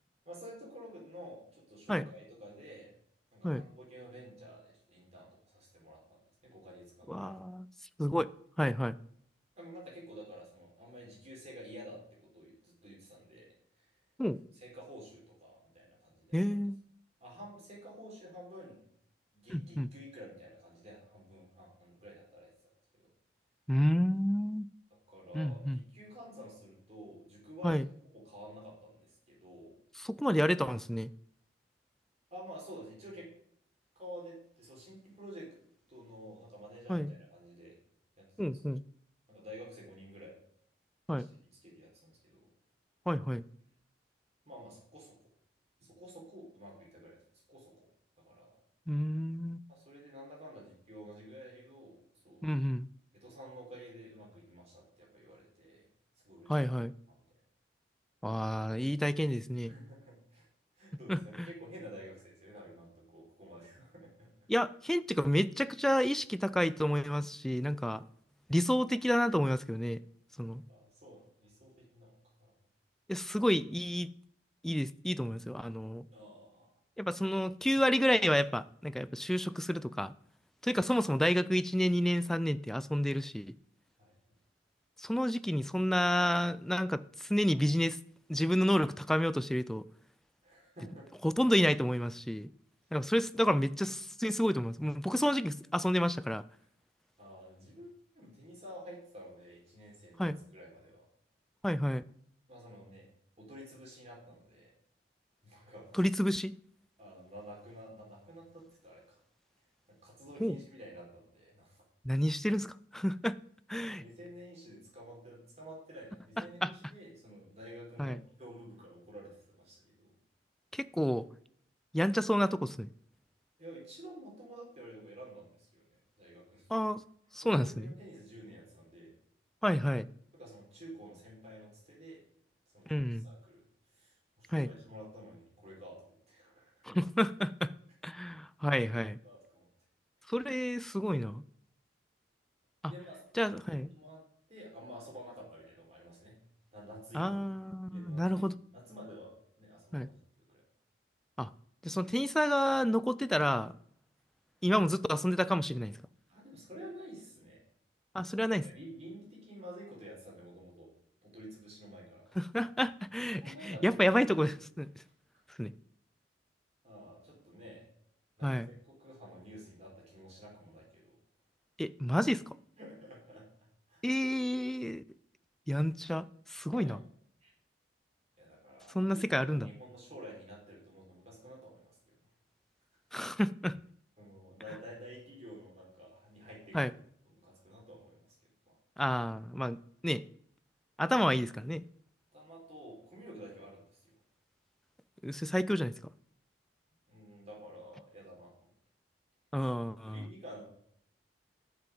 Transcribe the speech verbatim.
まあ、そういうところのちょっとはい。紹介とかで、なんかはい。トンボ系のベンチャーでちょっとインターンとかさせてもらったんですね。ごかげつかんぐらい。わあ、すごい。はいはい。でもなんか結構だからその、あんまり時給制が嫌だってことをずっと言ってたんで、うん。成果報酬とかみたいな感じで、なんか、ええあ、半成果報酬半分、月、月給うんいくらみたいな感じで半分半々くらいで働いてたんですけど、うん。うーん。だから、うんうん。時給換算すると、塾バイトはい。とほぼ変わんなかったんですけど、そこまでやれたんですね。あ、まあそうですね。一応結果は出て、そう、新規プロジェクトのなんかマネージャーはい。みたいな感じでやってたんですよ。うんうん。なんか大学生ごにんぐらいはい。につけてやってたんですけど、はいはい。まあまあそこそこ、そこそこうまくいったぐらいですね。そこそこ。だから、うーん。まあ、それでなんだかんだ実況は同じぐらいだけど、そう、うんうん。江戸さんのおかげでうまくいきましたってやっぱ言われて、すごい嬉しかったはいはい。な、みたいああ、いい体験ですね。な。どうですかね。結構変な大学生ですよね、鍋監督をここまで。いや、変っていうかめちゃくちゃ意識高いと思いますし、なんか理想的だなと思いますけどね。その、あ、そうなの、理想的なのかえすごいいい、いいです、いいと思いますよ。あの、な。あやっぱそのきゅう割ぐらいはやっぱ、なんかやっぱ就職するとか、というかそもそも大学いちねん、にねん、さんねんって遊んでるし、あ、はい。その時期にそんな、なんか常にビジネス、自分の能力高めようとしてる人ってほとんどいないと思いますし、なんかそれ、だからめっちゃ普通にすごいと思います。もう僕その時期遊んでましたから、あー、自分でもテニサーは入ってたので、いちねん生のはい、夏ぐらいまでは。はい、はい。まあそのね、お取り潰しになったので、なんか、取り潰しあのな、なくな、な、なくなったって言ったらあれか。なんか活動ほう。禁止みたいになったので、なんか何してるんですか？未成年飲酒で捕まって、捕まってないな。未成年飲酒で、その大学はい。の教務部から怒られてましたけど、結構、やんちゃそうなとこっすね。いや、一番まともだって言われるとこ選んだんですけどね、大学の。ああ、そうなんですね。自分テニスじゅうねんやってたんで、はい、はい。とかその中高の先輩のつてで、そのテニスサーうん。クル、はい。紹介してもらったのに、これかとか思って、はい、はい。これかとか思って。それ、すごいな。あ、で、まあ、じゃあ、はい。もあって、あんま遊ばなかったみたいなとこもありますね。な夏以降。で、ああ、なるほど。夏以降、夏まではね、遊んではい。ましたけど、くらい。あ、で、そのテニサーが残ってたら、今もずっと遊んでたかもしれないんですか？あ、でもそれはないっすね。あ、それはないです。なんか倫倫理的にまずいことやってたんで、もともと。お取り潰しの前から。その前はやっぱやばいとこですですね。ああ、ちょっとね、なんかはい。全国派のニュースになった気もしなくもないけど。え、マジですか？えー、やんちゃ。すごいな。いや、だから、あんそんなまりなんか世界あるんだ。日本の将来になってると思うとムカつくなと思いますけど。その大、大、大企業のなんかに入ってるはい。と思うとムカつくなとは思いますけど。まああ、まあね、頭はいいですからね。あ、頭とコミュ力だけはあるんですよ。それ最強じゃないですか。うん、だから嫌だなと思って。あ理、あ、理科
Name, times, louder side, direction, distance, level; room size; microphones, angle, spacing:
voice 1, 0.2-2.9 3.3-7.3 9.5-13.5 13.8-13.9 14.5-16.4 17.2-18.8 19.3-22.5 22.9-23.1 25.1-27.8 28.1-29.8 32.3-33.3 34.0-35.5 35.9-37.7 38.2-38.6 39.3-40.4 41.2-41.3 41.6-42.5 44.5-45.1 45.8-47.2 47.5-47.9 48.2-48.5 49.7-52.0 52.2-52.5 53.1-55.9 56.2-56.6 57.1-57.2 59.6-60.5 60.8-64.3 70.7-72.5 76.1-76.7 84.0-84.1 90.4-91.1 97.2-101.0 102.5-103.1 103.4-104.7 105.4-106.0 107.0-109.2 109.9-111.8 113.7-120.1 123.6-125.9 126.2-126.7 127.4-129.1 130.3-132.2 132.7-133.6 133.9-136.8 139.2-139.7 142.8-143.2 144.0-144.2 144.5-146.4 146.7-147.4 147.9-148.5 148.7-150.6 156.3-157.6 158.5-160.9 161.2-162.2 163.3-164.0 166.8-167.8 168.4-171.2 172.8-174.0 176.7-176.9 177.4-177.5 178.4-182.3 184.2-187.0 187.4-188.4 188.7-188.8 192.3-194.1 197.1-198.7 200.0-200.6, equal, 40° right, 4.5 m, -51 dB
voice 2, 7.1-7.7 8.0-8.3 8.6-9.0 14.2-14.4 16.3-16.8 19.5-19.9 23.7-24.7 25.3-25.8 27.6-27.8 30.0-31.1 36.9-37.1 38.4-38.8 41.1-41.3 43.1-43.4 48.9-49.6 52.4-52.9 56.5-56.9 58.2-59.7 61.1-61.5 64.5-68.0 68.5-70.0 70.4-70.6 73.1-74.1 74.6-76.1 77.0-80.1 80.6-83.5 85.0-88.0 88.3-89.8 91.2-92.5 92.9-96.4 100.2-100.4 101.6-102.0 106.0-106.5 110.4-110.6 112.0-113.4 113.7-114.0 116.6-116.7 118.0-118.2 120.7-121.3 121.9-122.9 126.7-127.0 127.3-127.9 129.6-130.1 132.9-133.3 134.5-134.7 136.9-137.7 138.0-139.2 140.3-141.4 142.8-142.9 143.4-143.9 147.1-148.6 149.9-150.1 151.4-151.5 151.8-153.7 154.6-156.0 158.1-158.6 162.4-164.9 165.6-165.7 168.4-168.7 171.8-172.4 174.0-175.0 175.7-177.0 178.9-179.7 183.1-183.8 186.7-186.9 189.0-190.2 191.0-191.8 195.2-195.9 199.5-200.2, equal, ahead, 0.3 m, -30 dB
11.0 x 7.0 x 5.4 m
head